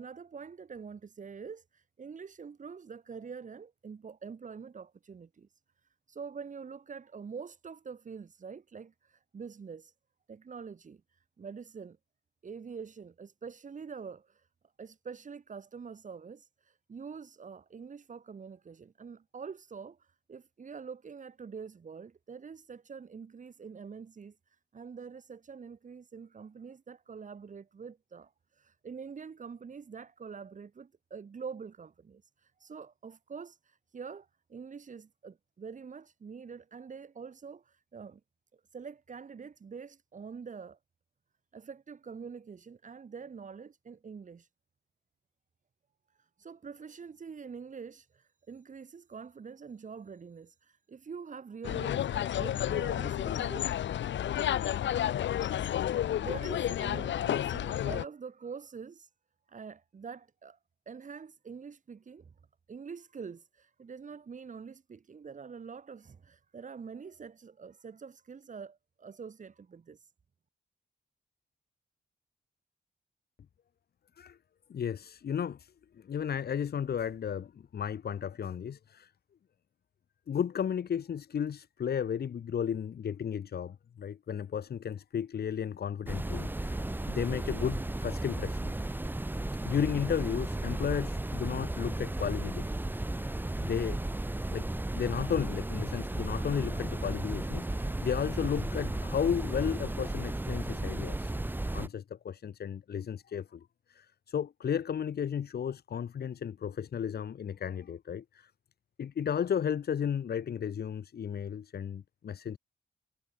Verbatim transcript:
Another point that I want to say is English improves the career and empo- employment opportunities. So when you look at uh, most of the fields, right, like business, technology, medicine, aviation, especially the especially customer service, use uh, English for communication. And also, if you are looking at today's world, there is such an increase in M N Cs, and there is such an increase in companies that collaborate with uh, in Indian companies that collaborate with uh, global companies. So, of course, here English is uh, very much needed, and they also um, select candidates based on the effective communication and their knowledge in English. So, proficiency in English increases confidence and job readiness. If you have really good English, this will all of the courses uh, that uh, enhance English speaking English skills. It does not mean only speaking. There are a lot of there are many sets uh, sets of skills uh, associated with this. Yes, you know, even I, I just want to add uh, my point of view on this. Good communication skills play a very big role in getting a job, right? When a person can speak clearly and confidently, they make a good first impression. During interviews, employers do not look at qualifications. They like they not only like in the sense do not only look at the qualifications, they also look at how well a person explains his ideas, answers the questions, and listens carefully. So clear communication shows confidence and professionalism in a candidate, right? It, it also helps us in writing resumes, emails, and messages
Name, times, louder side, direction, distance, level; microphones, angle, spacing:
voice 1, 0.0-5.5 5.8-9.9 10.3-12.0 12.4-14.5 14.8-38.2 38.5-40.8 41.5-44.5 46.2-54.0 55.5-55.7 56.2-59.1 59.5-60.6 60.8-62.3 62.7-70.1, right 6 dB, 45° right, 6.6 m, -45 dB
sound 1, 51.6-58.0, left 11 dB, 85° left, 0.7 m, -31 dB
voice 2, 74.7-79.1 80.3-88.6 89.6-92.8 93.1-94.0 94.5-94.7 94.9-101.3 101.7-103.6 103.9-108.5 109.0-112.6, left 8 dB, 60° left, 1.5 m, -34 dB
sound 2, 86.1-101.9, right 1 dB, 10° right, 3.3 m, -34 dB
wide cardioid pair, 165°, 19 cm